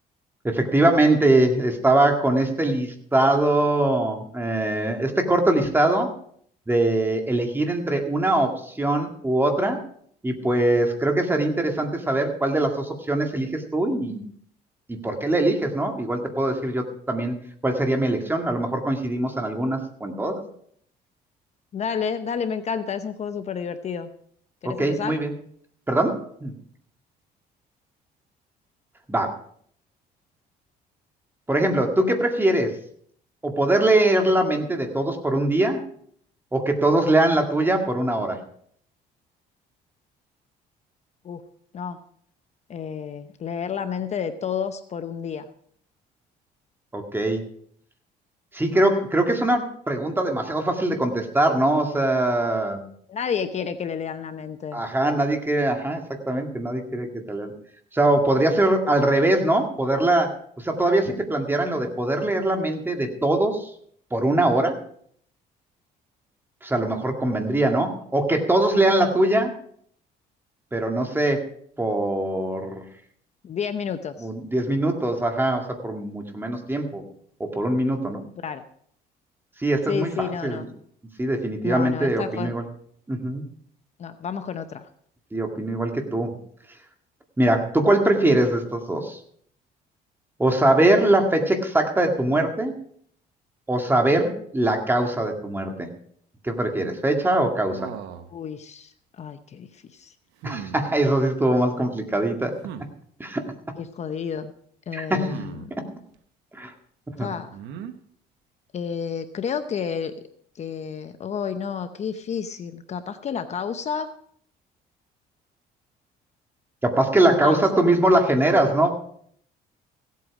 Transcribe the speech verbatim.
Efectivamente, estaba con este listado, eh, este corto listado de elegir entre una opción u otra, y pues creo que sería interesante saber cuál de las dos opciones eliges tú y, y por qué la eliges, ¿no? Igual te puedo decir yo también cuál sería mi elección, a lo mejor coincidimos en algunas o en todas. Dale, dale, me encanta, es un juego súper divertido. ¿Querés Ok, muy empezar? bien. ¿Perdón? Va. Por ejemplo, ¿tú qué prefieres? ¿O poder leer la mente de todos por un día o que todos lean la tuya por una hora? Uf, no. Eh, leer la mente de todos por un día. Ok. Sí, creo, creo que es una pregunta demasiado fácil de contestar, ¿no? O sea, Nadie quiere que le lean la mente. ajá, nadie quiere, ajá, exactamente, nadie quiere que te lean. O sea, o podría ser al revés, ¿no? Poderla, o sea, todavía si te plantearan lo de poder leer la mente de todos por una hora, pues a lo mejor convendría, ¿no? O que todos lean la tuya, pero no sé, por Diez minutos. un- diez minutos, ajá, o sea, por mucho menos tiempo, o por un minuto, ¿no? Claro. Sí, esto es Sí, muy sí, no, no. fácil. Sí, No, no, definitivamente esta opino fue. igual. Ujú. No, vamos con otra. Sí, opino igual que tú. Mira, ¿tú cuál prefieres de estos dos? ¿O saber la fecha exacta de tu muerte o saber la causa de tu muerte? ¿Qué prefieres, fecha o causa? Oh, Uy, ay, qué difícil. hmm, Eso sí estuvo más complicadita. hmm, Qué jodido. Em, hmm, ta, hmm. eh, creo que, que, uy, no, qué difícil. Capaz que la causa, Capaz que la la causa tú causa. mismo la generas, ¿no?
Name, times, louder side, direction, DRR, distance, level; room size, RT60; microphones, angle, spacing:
voice 1, 0.4-6.1 6.7-9.8 10.2-14.2 14.9-17.4 17.6-20.4 24.6-25.3 25.9-26.5 29.1-29.4 31.5-32.8 33.4-35.8 36.5-38.4 46.9-47.4 48.5-52.8 54.7-57.5 57.9-63.7 64.1-64.8 66.6-69.5 70.7-71.5 71.8-72.9 74.2-77.0 77.4-78.2 79.6-80.7 81.2-82.6 83.1-83.5 85.3-86.4 87.4-89.2 90.4-92.7 93.7-95.9 96.4-97.9 100.4-102.5 103.2-103.4 104.9-105.3 106.5-106.7 107.2-107.3 116.8-118.9, right 1 dB, 10° right, 4 dB, 2.1 m, -22 dB
voice 2, 21.7-24.1 24.6-25.2 41.2-41.4 41.7-42.0 42.7-45.5 53.1-54.8 73.4-74.3 78.4-78.6 79.9-80.7 81.6-82.5 84.0-84.9 98.3-100.1 103.8-104.5 104.9-105.6 107.2-107.5 108.7-110.1 110.5-114.1 117.3-117.6, left 7 dB, 40° left, 9 dB, 0.8 m, -30 dB
sound 1, 97.7-98.3 100.4-100.8 102.6-102.9 105.2-105.7 107.5-107.9, right 7 dB, 85° right, 1.1 m, -37 dB
16.5 x 8.4 x 4.9 m, 0.64 s
cardioid pair, 110°, 17 cm